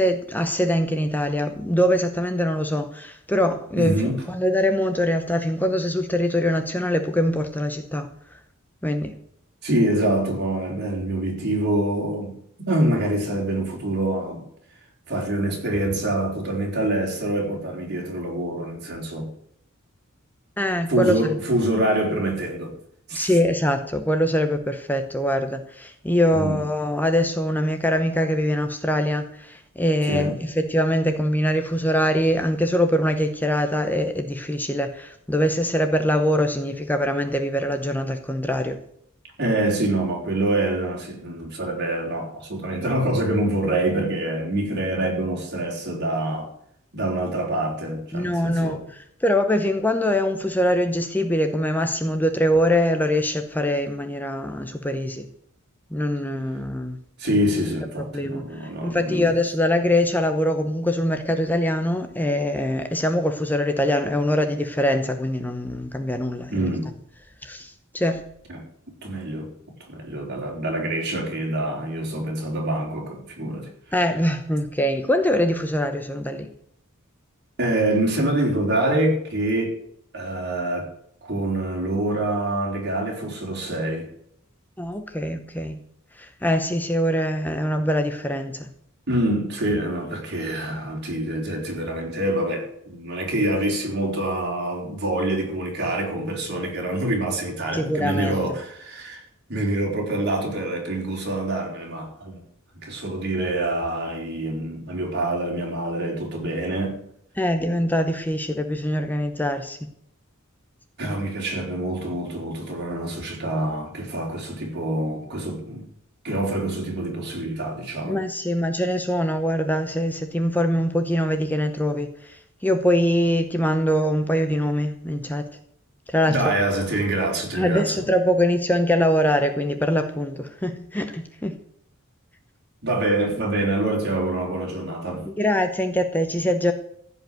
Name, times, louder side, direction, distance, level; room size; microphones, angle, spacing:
voice 1, 0.0-4.0 4.3-8.1 8.8-9.2 20.6-21.4 23.1-38.8 48.1-55.3 55.9-57.0 58.1-66.7 67.4-68.2 73.9-76.5 84.8-85.8 86.2-88.7 97.7-98.4 107.3-109.8 118.1-125.4 126.1-126.4 127.5-131.6 135.3-136.7, equal, 10° left, 0.9 m, -23 dB
voice 2, 3.8-4.2 9.6-14.4 15.1-19.3 20.9-22.7 23.1-23.4 26.3-26.6 30.1-30.4 39.4-46.5 46.9-48.8 57.2-59.3 66.5-66.9 68.5-68.7 69.0-69.5 69.8-73.7 77.6-79.8 80.1-80.9 81.2-84.1 89.1-99.2 99.5-102.4 102.8-107.0 111.0-115.9 116.2-118.2 126.3-128.1 132.8-135.2, right 1 dB, 55° right, 4.1 m, -25 dB
15.0 x 5.5 x 9.2 m
head